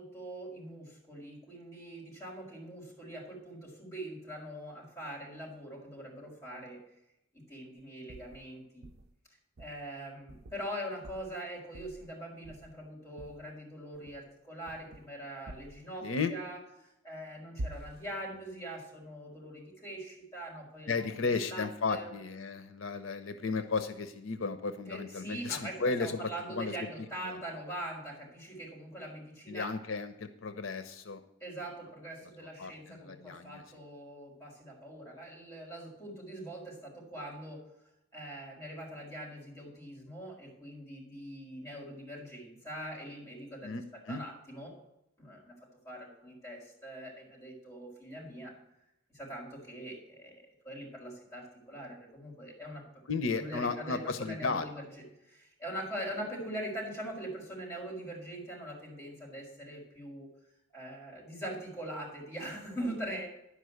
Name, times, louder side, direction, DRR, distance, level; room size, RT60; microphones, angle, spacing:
voice 1, 0.0-6.8 7.3-8.9 9.6-22.1 24.8-29.7 31.4-37.6 38.1-43.7 44.1-44.7 45.2-45.5 45.8-48.5 49.1-52.8 53.4-54.9 55.2-60.3 60.7-63.3, right 1 dB, 15° left, -4 dB, 4.8 m, -42 dB
sound 1, 8.1-8.5 8.8-9.2 9.6-9.8 10.3-10.7 11.0-11.4 11.7-12.1 12.4-12.9 13.2-13.4 13.9-14.3 14.7-15.1 15.5-15.8 17.6-18.1, right 1 dB, 50° right, 0.5 m, -45 dB
voice 2, 16.0-16.3 20.9-26.7 27.2-27.4 29.5-31.2 32.4-33.6 43.6-44.2 53.1-54.7, left 4 dB, 90° left, 10 dB, 0.8 m, -34 dB
11.5 x 5.1 x 7.8 m, 0.85 s
head